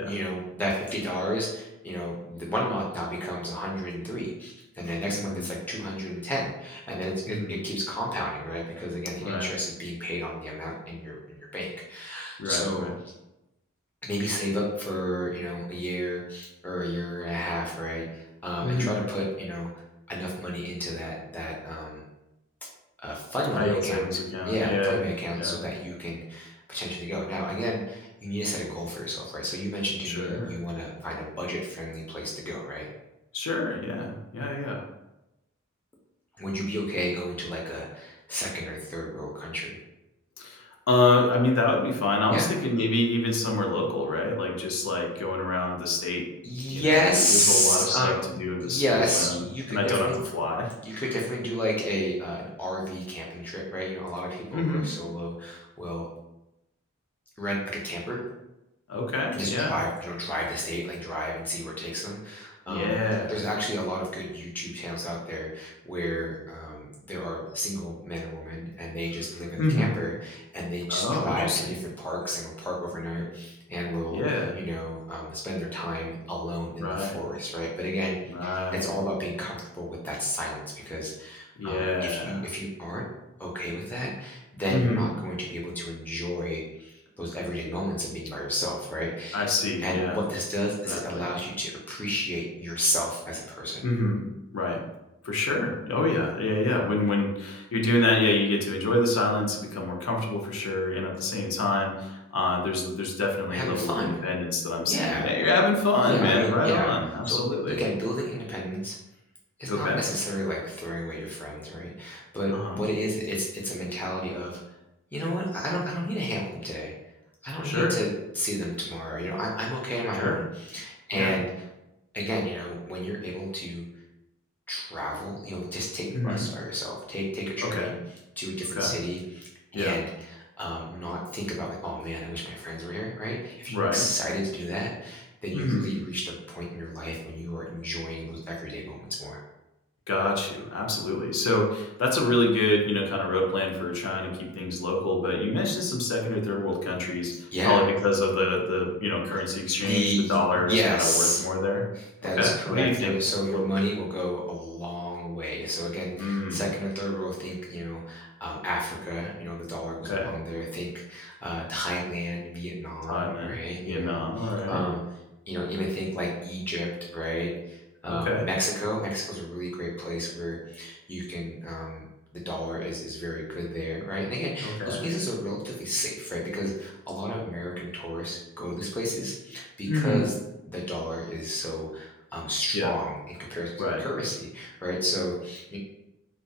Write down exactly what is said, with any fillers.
you know, that fifty dollars you know, the one month now becomes a hundred and three, and then next month it's, like, two hundred and ten, and then it's it it Mhm. keeps compounding, right? Because, again, the Right. interest is being paid on the amount in your in your bank. Right, So, right. maybe save up for, you know, a year or a year and a half, right? Um, and try Mhm. to put, you know, enough money into that that, um, uh, fund High money yield savings account. account. Yeah, fund Yeah, money account yeah. so that you can potentially go. Now, again, you need to set a goal for yourself, right? So you mentioned to me that Sure. you wanna find a budget-friendly place to go, right? Sure, yeah. Yeah, yeah. Would you be okay going to, like, a second or third world country? Uh, I mean, that would be fine. I was Yeah. thinking maybe even somewhere local, right? Like, just, like, going around the state, you know, th there's a lot Yes, of stuff to um, do in the state yes, when you and could I don't have to definitely fly. you could definitely do, like, a, uh, an RV camping trip, right? You know, a lot of people who are Mhm. solo will rent, like, a camper Okay, just yeah. drive you know, drive the state, like, drive and see where it takes them. Um, Yeah. there's actually a lot of good YouTube channels out there where, um, there are single men or women, and they just live in a Mhm. camper, and they just Oh, drive to interesting. different parks and will park overnight and will, Yeah. you know, um, spend their time alone in the Right. forest, right? But, again, it's all Right. about being comfortable with that silence because, um, if you Yeah. if you aren't okay with that, then you're not Mhm. going to be able to enjoy those everyday moments of being by yourself, right? I see, And yeah. what this does is it Exactly. allows you to appreciate yourself as a person. Mhm. Right. For sure. Oh, yeah. Yeah, yeah. When when you're doing that, yeah, you get to enjoy the silence, become more comfortable for sure, and at the same time, uh, there's there's definitely a Having level of fun. independence that I'm seeing. Yeah. Yeah, you're having fun, Yeah, I man. mean, Right yeah. on. So, Absolutely. again, building independence is not Okay. necessarily like throwing away your friends, right? But Uh-huh. what it is, it's it's a mentality of, "You know what? I don't I don't need to handle them today. I don't need Sure. to see them tomorrow, you know, I'm I'm okay on my Sure. own." Yeah. And, again, you know, when you're able to travel, you know, just take the bus Mhm. by yourself, take take a Okay. train to a different Okay. city Yeah. and, um, not think about, like, "Oh, man, I wish my friends were here," right? If you're Right. excited to do that, then you've Mhm. really reached a point in your life when you are enjoying those everyday moments more. Got you. Absolutely. So that's a really good, you know, kind of road plan for trying to keep things local. But you mentioned some second or third world countries, probably Yeah. because of the the you know currency exchange. The The y dollar is kind of worth yes. more there. That is Okay. What do you correct, you know, think? so your money will go a long way. So, again, Mm, second or third world, think, you know, um, Africa, you know, the dollar goes a okay. long there. Think, uh, Thailand, Vietnam, Thailand, right? You know, Vietnam. All right. um, you know, even think, like, Egypt, right? Um, Okay. Mexico Mexico's a really great place where you can, um the dollar is is very good there, right? And, again, those Okay. places are relatively safe, right? Because a lot of American tourists go to these places Mm-hmm. because the dollar is so, um, Yeah. strong in comparison to the Right. currency, right? So, you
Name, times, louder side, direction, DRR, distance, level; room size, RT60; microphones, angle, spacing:
voice 1, 0.0-12.9 14.0-19.7 20.1-22.0 23.0-24.1 24.4-32.9 36.4-39.8 42.3-42.5 46.4-48.2 48.6-50.2 50.8-56.1 57.4-58.2 59.3-62.9 63.3-74.2 74.5-83.0 83.4-89.4 89.8-93.8 103.5-104.2 104.8-105.3 106.1-106.9 107.2-109.0 109.6-114.6 115.1-116.9 117.4-118.1 118.3-121.5 122.1-123.8 124.7-128.0 128.4-139.4 147.5-147.8 149.3-149.4 149.8-151.4 152.0-165.2 165.5-172.0 172.3-180.3 180.7-185.8, left 1 dB, 10° left, -4 dB, 0.4 m, -31 dB
voice 2, 5.1-5.4 7.3-7.6 9.2-9.5 12.4-12.9 18.6-19.0 23.6-25.0 25.4-25.6 30.1-30.6 33.3-34.8 40.4-46.3 46.7-49.4 49.7-50.7 54.5-54.9 58.9-59.7 62.7-63.4 69.6-69.9 70.9-71.6 74.1-74.6 76.8-77.2 78.3-78.9 81.6-82.4 84.7-85.1 89.3-90.2 90.8-91.3 93.8-94.2 94.5-94.8 95.2-107.8 109.7-110.0 112.5-112.8 117.6-118.0 120.2-120.4 121.1-121.3 126.1-126.5 127.6-127.9 128.7-128.9 129.7-130.0 133.7-134.1 135.5-135.9 140.1-151.9 152.4-153.1 153.5-153.6 156.2-156.6 160.1-160.3 163.1-163.6 163.9-164.8 168.1-168.5 174.6-175.0 179.9-180.3 182.7-182.9 183.8-184.0, left 2 dB, 75° left, 1 dB, 0.5 m, -27 dB
2.3 x 2.2 x 2.6 m, 0.91 s
head